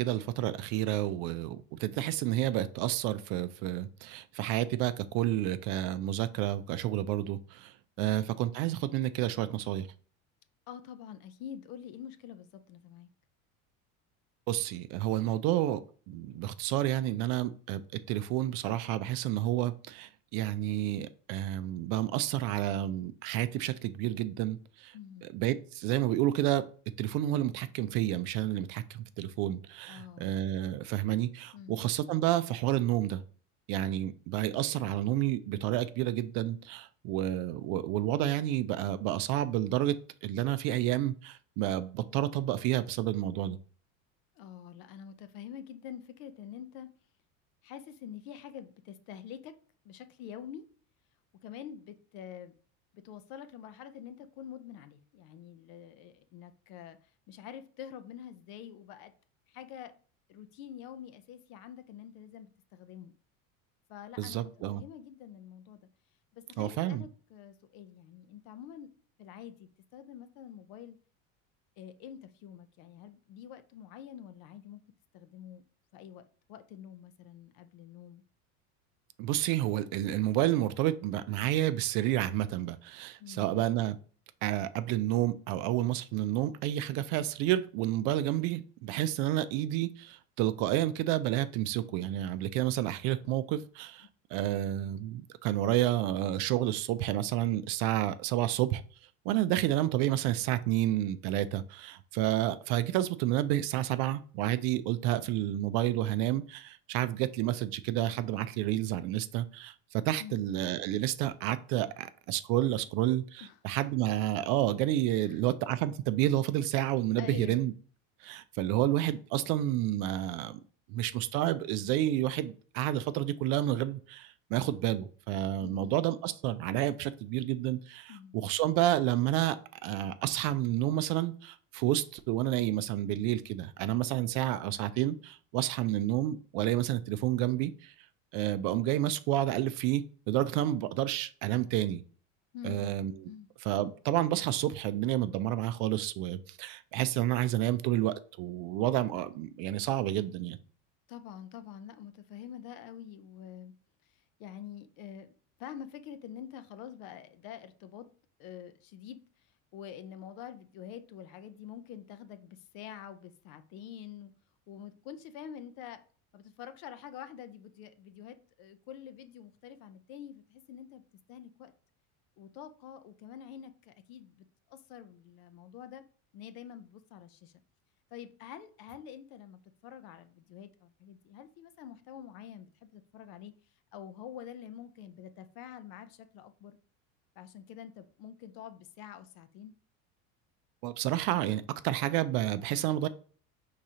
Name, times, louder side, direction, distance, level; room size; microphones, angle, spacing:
voice 1, 0.0-9.9 14.5-15.8 16.1-17.8 18.1-24.9 25.2-26.7 27.0-33.2 33.7-40.0 40.2-43.6 64.2-64.8 66.6-67.0 79.2-84.0 84.4-98.8 99.3-117.7 118.2-120.6 120.9-129.6 129.8-137.9 138.3-142.0 142.6-143.1 143.6-150.6 190.8-193.1, right 14 dB, 55° right, 0.5 m, -30 dB
voice 2, 10.7-13.1 24.9-25.3 29.9-30.3 31.5-31.8 44.4-46.9 47.6-49.6 49.8-50.6 51.4-52.5 52.9-57.0 57.3-59.1 59.5-59.9 60.3-63.1 63.9-65.8 66.3-68.9 69.2-71.0 71.8-74.8 75.1-75.6 75.9-76.2 76.5-78.2 83.2-83.7 110.2-110.6 113.4-113.5 115.2-115.4 117.2-117.6 125.6-126.0 128.1-128.4 142.5-143.5 151.1-153.7 154.4-155.3 155.6-158.1 158.4-159.2 159.7-164.3 164.7-166.0 166.3-171.0 171.3-171.7 172.4-176.0 176.3-177.5 178.1-183.5 183.9-186.8 187.4-189.7, left 9 dB, 55° left, 0.7 m, -46 dB
4.8 x 3.8 x 2.8 m
supercardioid pair, 100°, 41 cm